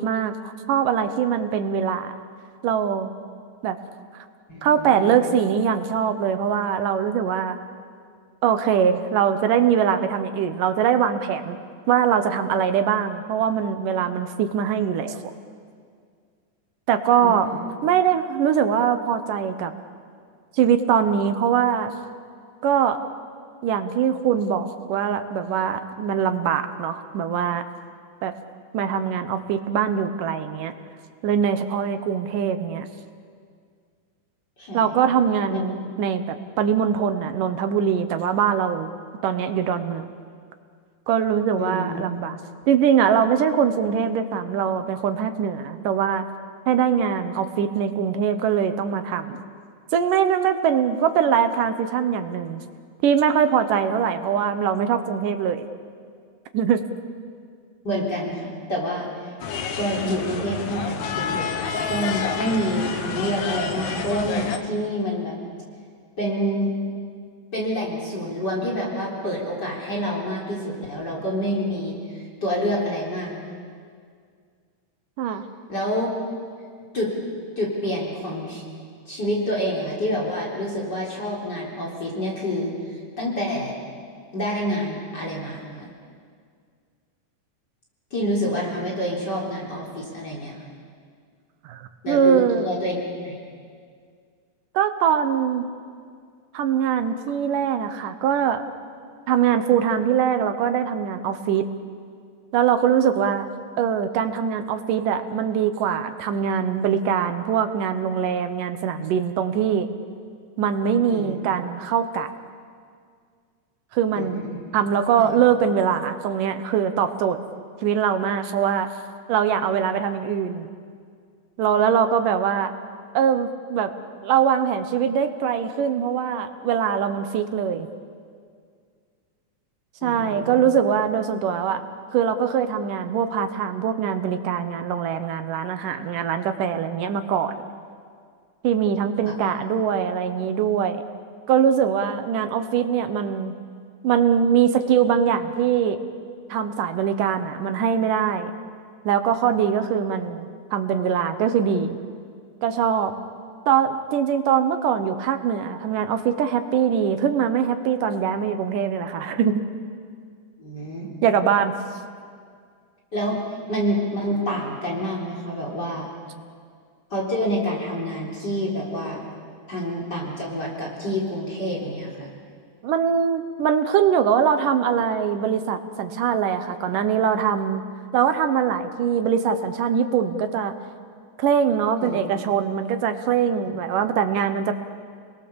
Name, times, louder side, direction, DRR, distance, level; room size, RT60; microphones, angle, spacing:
voice 1, 0.0-2.2 2.6-3.1 3.6-3.8 4.1-4.3 4.6-7.6 8.4-11.6 11.9-15.2 16.9-17.5 17.8-19.7 20.5-21.9 22.6-23.0 23.6-27.6 28.2-28.3 28.7-30.7 31.2-32.9 34.7-38.9 39.2-40.1 41.1-42.4 42.7-46.2 46.7-49.4 49.9-52.7 53.0-55.7 56.5-56.9 75.2-75.4 91.6-92.7 94.7-95.7 96.5-98.6 99.3-101.7 102.5-103.5 103.8-109.9 110.6-112.3 113.9-114.4 114.7-117.4 117.8-118.9 119.3-120.7 121.6-122.7 123.1-123.9 124.2-127.9 130.0-131.8 132.1-137.6 138.6-141.0 141.5-143.5 144.0-146.0 146.5-148.5 149.1-152.0 152.6-153.1 153.7-159.6 161.2-161.7 172.8-177.8 178.1-180.7 181.4-184.8, right 8 dB, 80° right, 9 dB, 2.8 m, -22 dB
voice 2, 4.5-5.1 17.2-17.6 34.6-35.0 35.5-35.6 41.6-42.0 57.8-59.3 59.8-61.5 61.9-65.4 66.2-66.7 67.5-73.3 75.7-76.1 76.9-77.1 77.6-78.6 79.1-82.7 83.2-83.7 84.3-85.9 88.1-90.6 92.0-93.4 111.1-111.3 114.1-114.6 115.2-115.4 130.0-130.5 160.6-161.1 163.1-163.4 163.7-166.1 167.1-169.2 169.7-172.3 182.0-182.2 183.6-183.8, equal, 30° left, -3 dB, 4.1 m, -27 dB
sound 1, 59.4-64.6, left 6 dB, 70° left, 2.8 m, -29 dB
29.5 x 21.5 x 7.0 m, 2.1 s
omnidirectional pair, 3.7 m